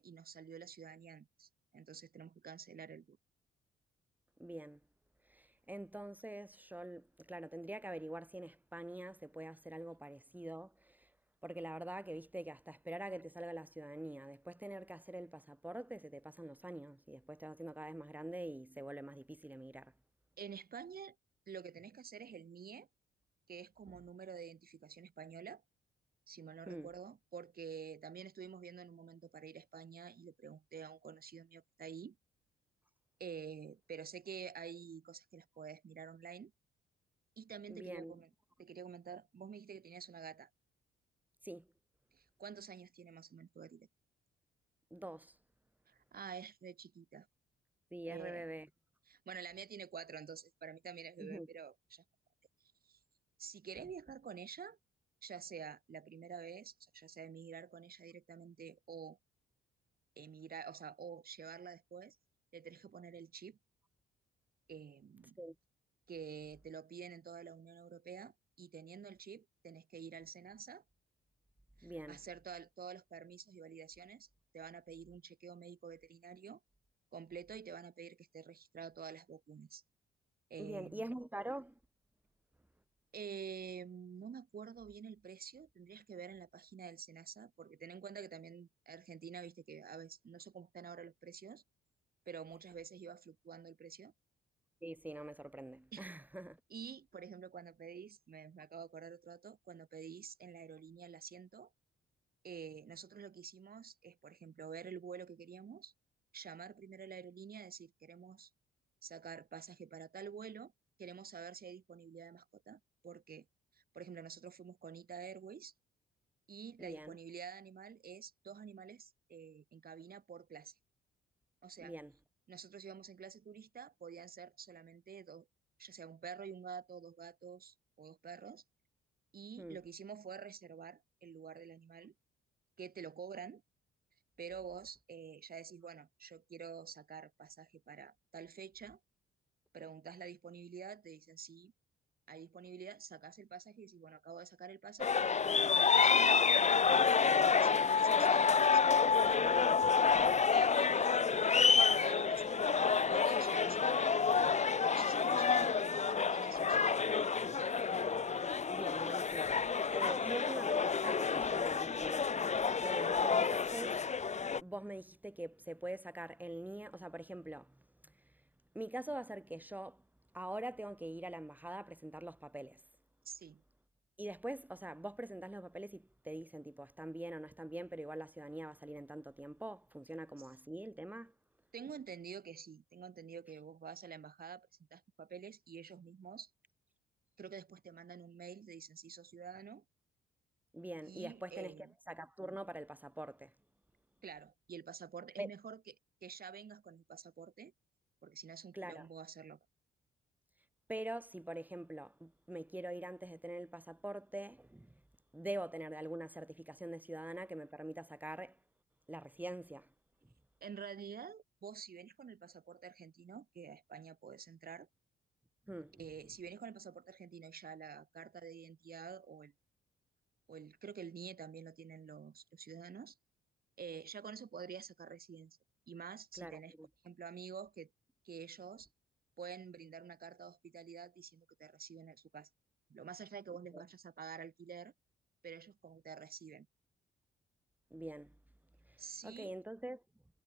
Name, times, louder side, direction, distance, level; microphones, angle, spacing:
voice 1, 0.0-3.2 20.4-21.2 21.5-22.9 23.5-25.6 26.3-32.2 33.2-36.5 37.4-38.3 38.6-40.5 42.1-43.9 45.9-47.3 48.1-48.4 49.1-52.0 52.8-53.0 53.4-54.8 55.2-59.2 60.2-62.2 62.5-63.6 64.7-65.4 66.1-70.8 71.8-74.3 74.5-76.6 77.1-79.8 80.5-81.1 83.1-91.6 92.3-94.1 95.9-96.2 96.7-101.7 102.4-105.9 106.3-108.5 109.0-110.7 111.0-113.5 113.7-115.7 116.5-120.7 121.6-121.9 122.5-125.5 125.8-128.6 129.3-132.1 132.8-133.6 134.4-139.0 139.7-141.7 142.3-146.4 147.2-149.7 150.5-154.1 154.8-157.1 157.4-157.7 162.9-163.1 173.2-173.6 181.7-186.5 187.4-189.8 191.1-191.9 194.2-195.8 196.2-197.7 198.2-199.6 210.6-214.9 216.0-219.5 220.5-223.1 223.8-225.6 225.9-226.7 227.0-227.9 228.2-228.9 229.4-232.5 232.9-234.9 235.4-236.7 239.0-239.5, right 7 dB, 50° right, 8.0 m, -49 dB
voice 2, 4.4-4.8 5.3-11.1 11.4-19.9 26.7-26.9 37.7-38.2 41.4-41.7 44.9-45.3 47.9-48.7 51.2-51.5 65.4-65.5 71.8-72.2 80.6-81.8 94.8-96.6 116.8-117.2 121.8-122.1 129.6-129.8 158.7-164.0 164.6-168.1 168.7-170.0 170.3-172.8 174.2-181.3 190.7-191.8 192.1-193.5 195.4-195.5 198.7-199.1 200.9-205.0 205.3-208.6 209.1-209.9 215.7-215.9 226.4-226.9 233.7-233.8 237.9-238.3 238.9-239.0 239.2-240.0, right 1 dB, 10° right, 7.9 m, -45 dB
sound 1, 145.0-164.6, left 5 dB, 35° left, 1.7 m, -29 dB
cardioid pair, 90°, 20 cm